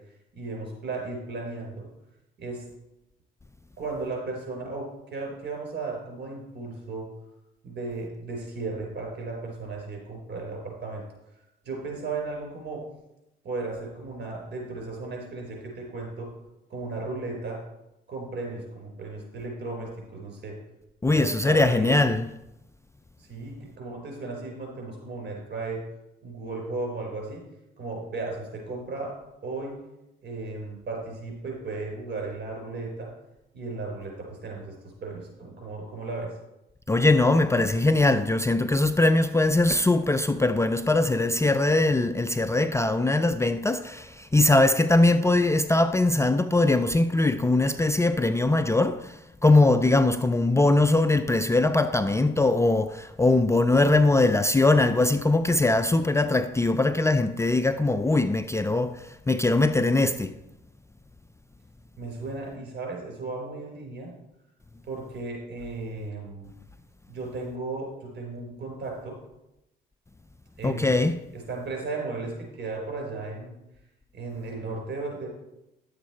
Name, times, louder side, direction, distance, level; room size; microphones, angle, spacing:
voice 1, 0.3-1.9 2.4-2.7 3.8-7.1 7.6-11.0 11.6-12.8 13.4-16.3 16.7-17.6 18.1-20.6 21.0-22.0 23.2-25.8 26.2-27.4 27.8-29.1 29.4-29.8 30.2-33.1 33.5-36.3 62.0-64.1 64.8-66.5 67.1-69.2 70.6-70.9 71.3-73.6 74.1-75.3, right 3 dB, 55° right, 4.5 m, -35 dB
voice 2, 21.0-22.3 36.9-60.3 70.6-71.2, left 2 dB, 15° left, 0.4 m, -21 dB
11.0 x 7.3 x 4.5 m
cardioid pair, 90°, 20 cm